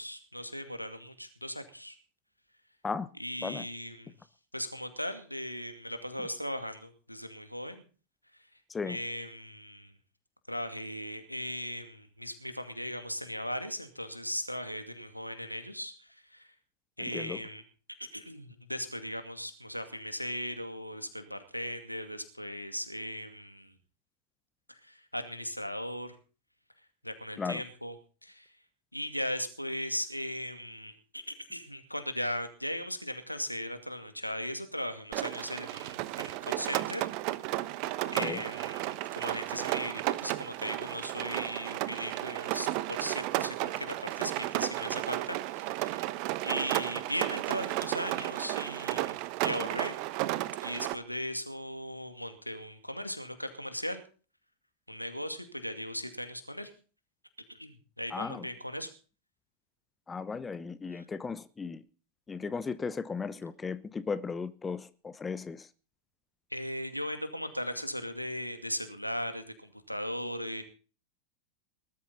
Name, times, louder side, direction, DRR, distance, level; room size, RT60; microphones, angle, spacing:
voice 1, 0.0-2.0 3.2-4.1 4.5-7.9 8.9-9.9 10.5-16.5 17.0-17.6 18.0-23.7 24.7-26.2 27.0-27.9 28.2-28.5 28.9-37.0 37.5-37.7 38.1-46.1 46.4-50.0 50.6-54.0 54.9-56.7 57.5-58.9 66.5-70.6, equal, 90° left, 7 dB, 2.4 m, -38 dB
voice 2, 8.7-9.0 17.0-17.4 27.4-27.6 38.2-38.4 58.1-58.5 60.1-61.8 62.3-65.7, left 5 dB, 15° left, 15 dB, 0.9 m, -36 dB
Rain, 35.1-50.9, right 17 dB, 45° right, 1.1 m, -33 dB
19.5 x 12.5 x 4.1 m, 0.37 s
figure-of-eight pair, 90°, 0 cm